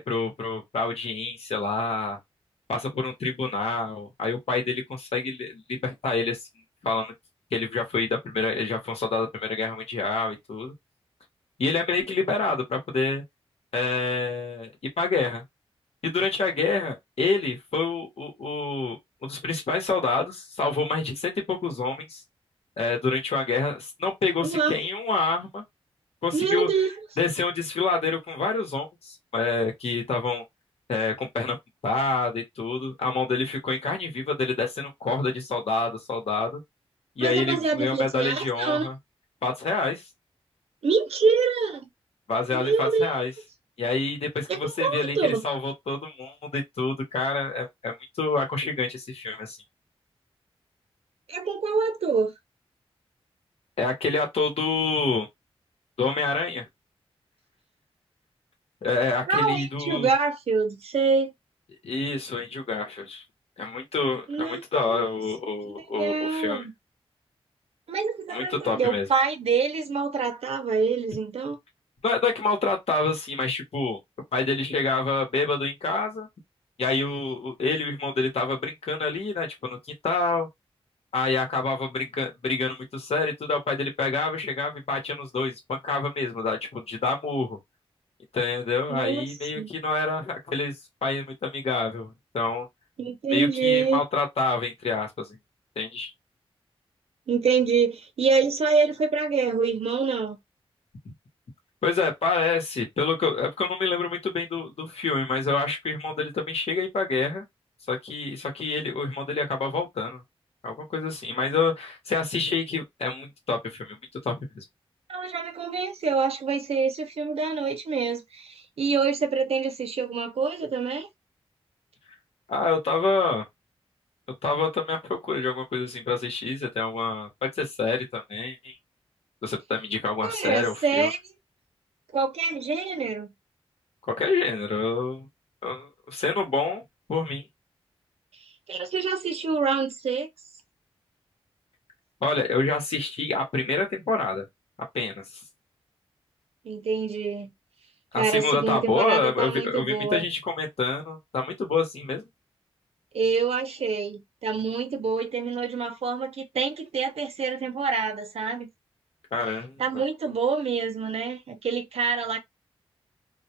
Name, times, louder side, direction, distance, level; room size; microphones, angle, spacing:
voice 1, 0.0-2.2 2.7-6.4 6.8-7.1 7.5-10.7 11.6-13.2 13.7-14.7 15.0-15.4 16.0-19.0 19.2-22.2 22.8-25.6 26.2-26.7 27.2-30.4 30.9-31.6 31.8-36.6 37.2-38.9 39.4-40.1 42.3-43.3 43.8-49.6 53.8-55.3 56.0-56.7 58.8-60.1 61.8-63.2 63.6-66.6 68.3-69.1 72.0-74.0 74.3-76.3 76.8-79.8 80.0-80.5 81.1-87.6 88.3-90.8 91.0-92.7 93.3-95.4 95.8-96.1 101.8-107.4 107.9-110.2 110.6-114.0 114.2-114.6 122.5-123.4 124.4-128.8 129.4-131.1 134.1-135.3 135.6-136.8 137.1-137.4 142.2-144.4 144.9-145.2 148.1-152.2 159.3-159.7, left 4 dB, 80° left, 0.9 m, -27 dB
voice 2, 24.4-24.7 26.3-26.9 37.2-38.9 40.8-41.9 42.5-43.1 44.5-45.4 51.3-52.3 59.3-61.3 64.3-64.6 64.9-65.0 66.0-66.7 67.9-71.6 88.9-89.2 89.5-89.7 93.0-94.0 97.3-100.4 115.1-121.1 130.2-131.2 132.1-133.3 138.7-140.3 146.6-147.5 148.1-150.3 153.1-158.7 159.8-162.4, right 5 dB, 80° right, 0.6 m, -26 dB
2.2 x 2.1 x 2.8 m
wide cardioid pair, 155°, 10 cm